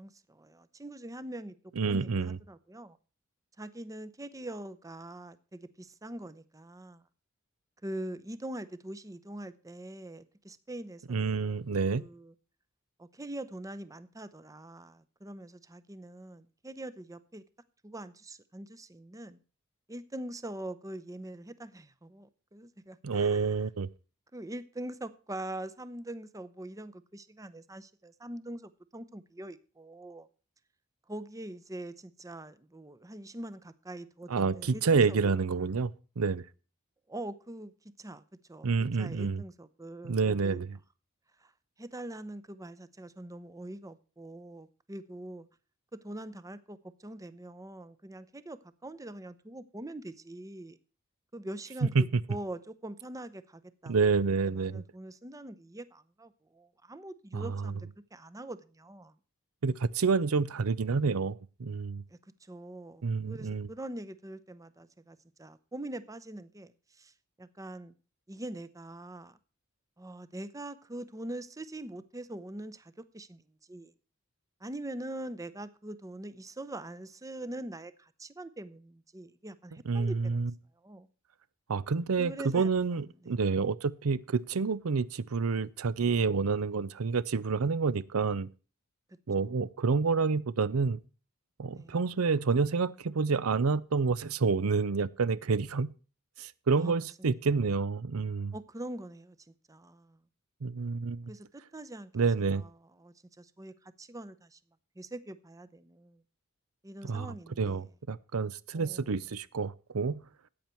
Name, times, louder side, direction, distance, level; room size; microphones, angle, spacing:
voice 1, 0.0-1.5 1.9-3.0 3.6-7.0 7.8-11.6 11.9-12.3 13.0-17.4 17.8-19.4 19.9-23.6 24.3-30.3 31.1-35.4 37.1-37.7 38.0-38.2 38.5-38.7 39.0-40.6 41.4-41.5 41.8-45.5 46.0-50.8 51.3-53.9 54.5-59.1 62.1-67.1 67.4-67.9 68.3-69.4 70.0-73.4 73.7-73.9 74.6-80.4 80.8-81.1 82.2-82.7 83.2-83.4 91.7-92.0 96.8-97.3 98.5-99.4 99.7-100.2 101.3-102.7 103.0-104.6 105.0-106.2 106.8-107.8 108.7-109.1, right 1 dB, 15° right, 0.7 m, -43 dB
voice 2, 1.8-2.4 11.1-12.0 23.0-23.9 34.3-35.9 36.2-36.4 38.6-39.4 40.0-40.8 51.9-52.2 53.9-54.8 57.3-57.5 59.6-62.0 63.0-63.7 79.9-80.5 81.7-88.5 89.3-91.0 91.6-95.9 96.4-98.5 100.6-101.3 102.1-102.6 107.0-110.2, right 4 dB, 85° right, 0.6 m, -28 dB
13.5 x 9.1 x 4.5 m
head